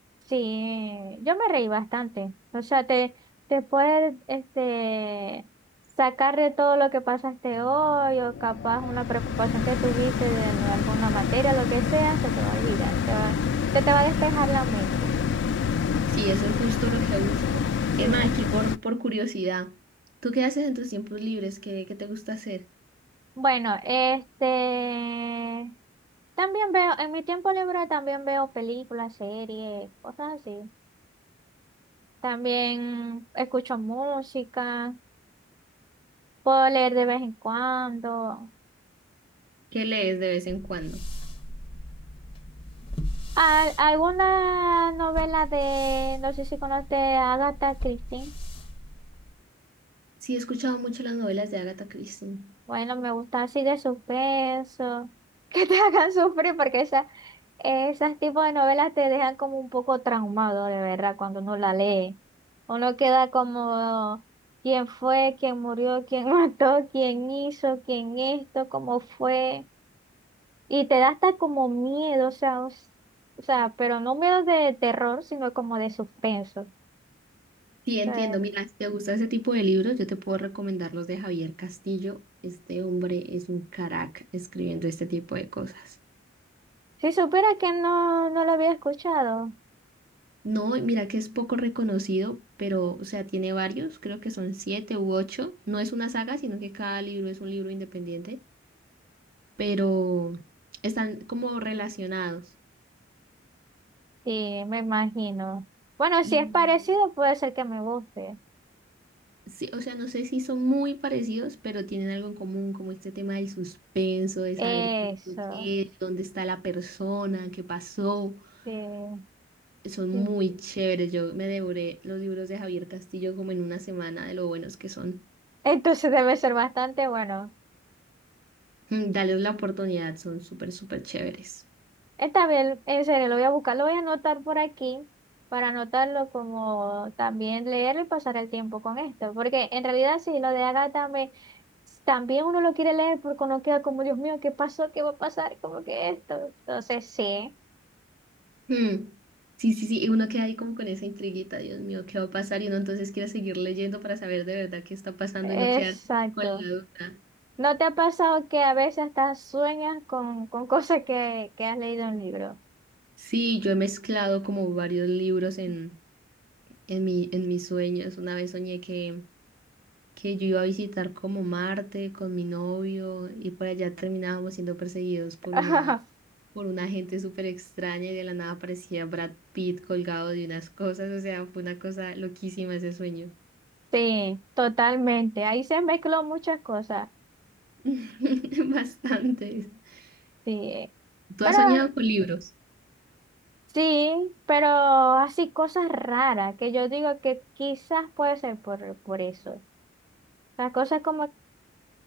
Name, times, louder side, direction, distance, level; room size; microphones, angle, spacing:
voice 1, 0.3-3.1 3.5-5.4 6.0-13.4 13.7-15.4 18.0-18.3 23.4-25.7 26.4-30.7 32.2-35.0 36.5-38.5 43.4-48.3 52.7-55.1 55.5-62.1 62.7-64.2 64.6-69.6 70.7-72.8 73.5-76.7 78.1-78.4 87.0-89.5 104.3-105.6 106.0-108.4 114.6-115.7 118.7-119.2 120.1-120.3 125.6-127.5 132.2-135.0 135.5-141.5 142.1-147.5 155.4-156.6 157.6-162.6 175.5-176.0 183.9-187.1 190.5-190.9 191.4-191.8 193.7-199.6 200.6-201.3, right 3 dB, 20° right, 0.3 m, -25 dB
sound 1, 7.5-18.8, left 6 dB, 65° left, 0.3 m, -27 dB
voice 2, 16.0-19.8 20.2-22.7 39.7-41.1 50.2-52.5 77.9-85.9 90.4-98.4 99.6-100.4 100.8-102.5 106.2-106.7 109.6-118.4 119.8-125.3 128.9-131.5 148.7-149.1 149.6-155.9 156.4-157.2 163.2-166.0 166.9-169.3 170.2-175.9 176.5-183.3 187.8-190.1 191.3-192.5, right 2 dB, 50° right, 0.8 m, -29 dB
sound 2, 40.5-49.4, equal, 30° left, 0.6 m, -36 dB
5.5 x 2.2 x 3.9 m
head